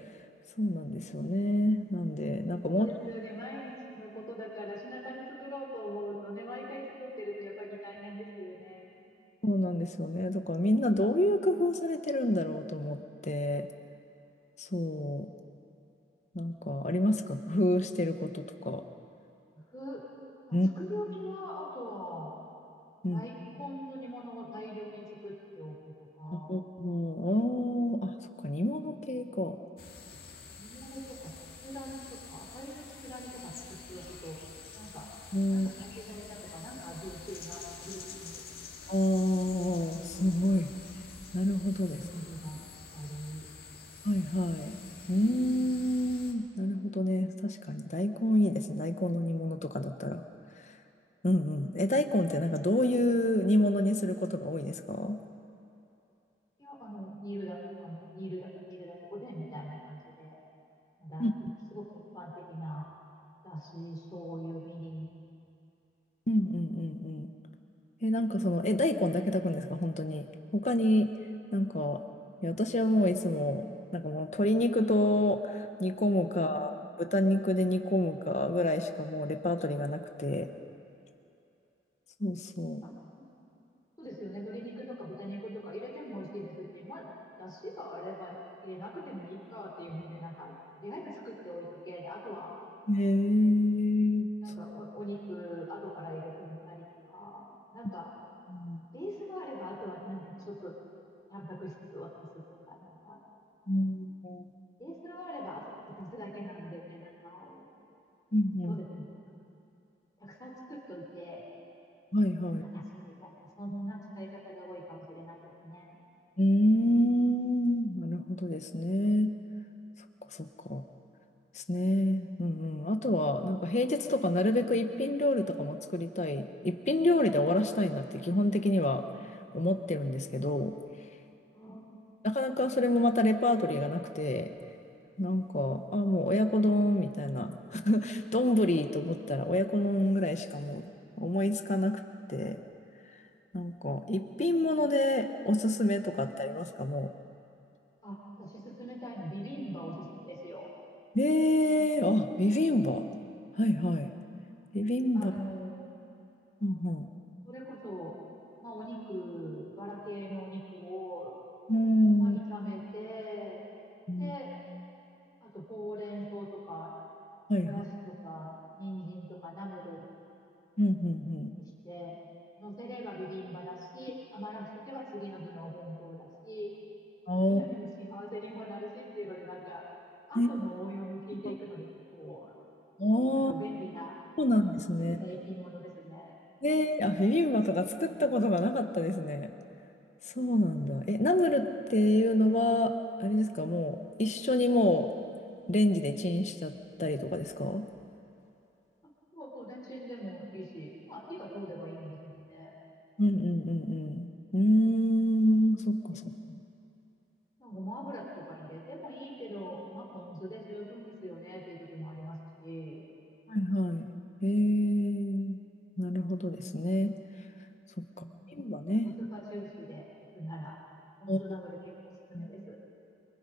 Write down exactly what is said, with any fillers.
そうなんですよね。なんで、なんかもう、そうですよね、毎日のことだから、日向に作ろうと思うとね、毎回作ってるとやっぱり大変ですよね。そうなんですよね。だからみんなどういう工夫されてるんだろうと思って、そう、なんかありますか、工夫してることとか。ふまあ、うん、作り置きは、あとは、うん。大根の煮物を大量に作っておくとあか、あ、あ、そっか、煮物系か。煮物とか、佃煮とか、赤いの佃煮とか作っておくと、なんか、うん、なんか旅されたとか、なんか味を系が嬉しいああ、すごい。なるほどですね。思い出がある。はいはい。うーん、なるほどね。確かに大根いいですね。大根の煮物とかだったら。うんうん。え、大根ってなんかどういう煮物にすることが多いですか？いや、あの、煮るだ、あの、煮るだけ、煮るだけ、おでんみたいな感じで、だ、うん。すごく一般的な、だし、醤油、みりん、うんうんうんうん。え、なんかその、え、大根だけ炊くんですか、本当に。他になんか、いや私はもういつも、なんかもう鶏肉と煮込むか、豚肉で煮込むかぐらいしかもうレパートリーがなくて。そうそあ、そうですよね。鶏肉とか豚肉とか入れても美味しいですし、まあ、出汁があれば入れなくてもいいかっていうので、なんか、とりあえず作っておいて、で、あとは、う。へえ、そなんかお、お肉、後から入れてみたりとか、なんか、うん、ベースがあれば、あとはなんかちょっと、タンパク質を足すとか、なんか、うん。ベースがあれば、あと足すだけなんで、なんか、うんうそうですね。たくさん作っといて、ん。はいはい。なんか足すみたいな、そんな使い方が多いかもしれないですね。うーん、なるほどですね。そっかそっか。ですね。うんうん。あとは、なんか平日とかなるべく一品料理とかも作りたい。一品料理で終わらしたいなって基本的には思ってるんですけど、なかなかそれもまたレパートリーがなくて、なんか、あ、もう親子丼みたいな、丼と思ったら親子丼ぐらいしかもう思いつかなくて、なんか一品物でおすすめとかってありますか、もあ、私勧めたいのビビンバおすすめですよ。う。えー、あ、ビビンバ。はいはい。ビビンバ。あの、うんそれこそ、まあ、お肉、バラ系のお肉を、うん。まあ、うーん。炒めて、うん、で、あとほうれん草とか、はいはい。もやしとか、人参とかナムルうんうんにして、乗せればビビンバだし、余らしとけば次の日のお弁当だし、うん。あ次の日の幸せにもなるしっていうので、なんか、ー、え、後の応用も聞いていくので、結構、あなんかー、便利な、そうなんですね。便利な一品物ですね。えー、あ、ビビンバとか作ったことがなかったですね。そうなんだ。え、ナムルっていうのは、あれですか、もう、一緒にもう、レンジでチンしちゃったりとかですか？もうそう、レンチンでもいいし、まあ、火が通ればいいんですので、うんうんうんうん。うーん、そっかそっか。まあ、ごま油とか入れてもいいけど、まあ、ポン酢で十分ですよねっていう時もありますし、はいはい。えー、なるほどですね。そっか。ビビンバね。コスパ重視で行くなら、ポン酢ナムル結構おすすめです。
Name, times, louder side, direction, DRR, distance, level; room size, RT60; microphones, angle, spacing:
voice 1, 0.6-2.9 9.4-13.0 13.2-13.7 14.6-15.3 16.3-18.8 20.5-20.7 23.0-23.3 26.5-28.1 28.4-29.6 35.3-35.7 38.9-40.7 41.3-42.0 44.0-44.7 45.1-50.2 51.2-55.2 61.2-61.3 66.3-67.3 68.0-70.3 70.5-71.1 71.5-72.0 72.4-73.6 73.9-80.5 82.2-82.8 92.9-94.3 98.5-98.8 103.7-104.5 108.3-108.8 112.1-112.6 116.4-119.3 120.4-120.8 121.5-129.0 129.5-130.7 132.2-134.5 135.2-140.8 141.2-142.0 142.3-142.6 143.5-147.1 151.1-153.1 153.6-154.1 154.7-155.3 156.6-157.1 161.7-162.4 164.1-164.3 167.5-167.8 170.8-171.5 177.3-177.6 180.3-180.5 183.0-183.5 184.4-185.2 186.6-189.5 190.3-192.9 193.2-195.1 195.7-196.7 197.0-197.9 203.2-206.6 213.5-214.1 214.4-215.6 216.0-217.1 218.5-219.1 221.3-221.4 222.3-222.5, left 1 dB, 40° left, 8 dB, 1.0 m, -28 dB
voice 2, 2.7-9.2 19.5-20.0 20.5-22.4 23.1-25.7 26.2-26.6 30.6-31.3 31.6-34.4 34.7-35.1 35.5-38.4 41.9-42.6 42.9-43.5 56.6-60.4 61.0-61.3 61.7-62.9 63.4-65.2 82.8-83.3 84.0-87.1 87.4-90.6 90.8-92.5 94.4-98.1 98.9-100.8 101.3-103.2 104.8-107.7 108.7-109.2 110.2-111.5 112.5-116.0 131.5-132.0 148.0-150.7 155.1-156.0 157.4-158.2 158.6-161.4 162.2-163.6 164.1-164.5 165.4-166.9 167.6-170.0 171.6-172.1 172.6-176.8 177.4-179.8 180.3-182.5 183.3-184.2 185.0-186.3 199.3-202.7 206.1-206.2 207.6-213.1 218.1-218.5 219.0-220.1 220.3-220.8 221.2-222.8, equal, 20° left, -2 dB, 4.1 m, -42 dB
sound 1, 29.8-46.3, left 5 dB, 55° left, 2.2 m, -48 dB
28.5 x 23.5 x 5.3 m, 2.7 s
head